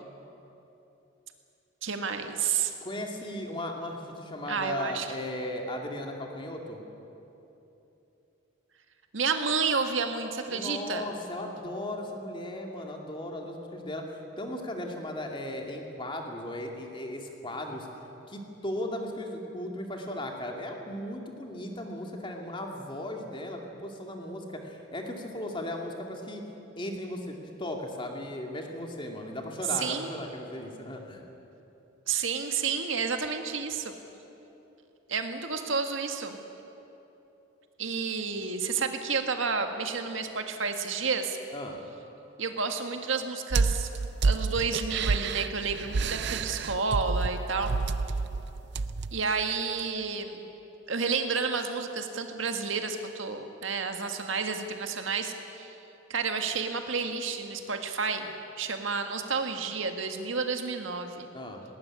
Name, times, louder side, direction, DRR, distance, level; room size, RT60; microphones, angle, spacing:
voice 1, 1.8-2.7 4.5-5.1 9.1-11.0 29.7-30.1 32.1-33.9 35.1-36.4 37.8-41.4 42.4-43.9 44.2-47.8 49.1-50.4 50.9-55.7 56.1-61.3, right 5 dB, 70° right, 5 dB, 1.7 m, -30 dB
voice 2, 2.8-6.8 10.5-17.9 18.3-26.4 26.8-31.2 41.5-41.8 61.3-61.6, left 1 dB, 25° left, 1 dB, 2.5 m, -37 dB
sound 1, 43.5-49.2, right 4 dB, 55° right, 0.5 m, -29 dB
19.0 x 18.5 x 9.9 m, 3.0 s
head